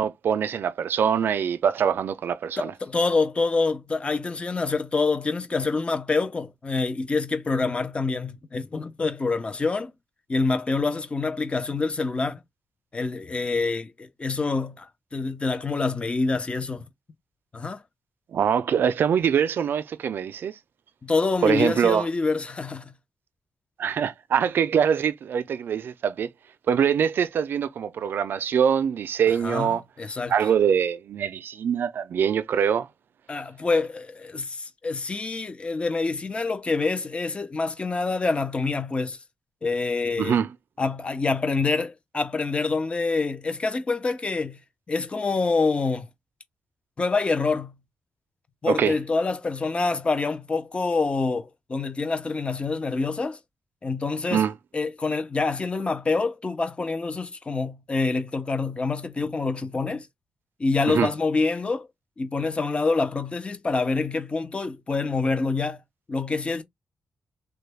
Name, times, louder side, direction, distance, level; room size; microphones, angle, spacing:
voice 1, 0.0-2.7 18.3-20.5 21.4-22.1 23.8-26.3 26.7-29.8 30.3-32.9 40.2-40.5 48.7-48.9 54.3-54.5 60.9-61.1, right 8 dB, 65° right, 0.4 m, -23 dB
voice 2, 2.6-9.9 10.3-12.4 12.9-14.9 15.1-16.8 17.5-17.8 21.0-22.9 29.4-30.3 33.3-39.2 39.6-40.4 40.8-44.6 44.9-46.1 47.0-47.7 48.6-53.4 53.8-54.5 54.7-60.1 60.6-61.9 62.2-65.8 66.1-66.6, left 3 dB, 30° left, 0.6 m, -26 dB
3.1 x 2.2 x 3.3 m
cardioid pair, 100°, 4 cm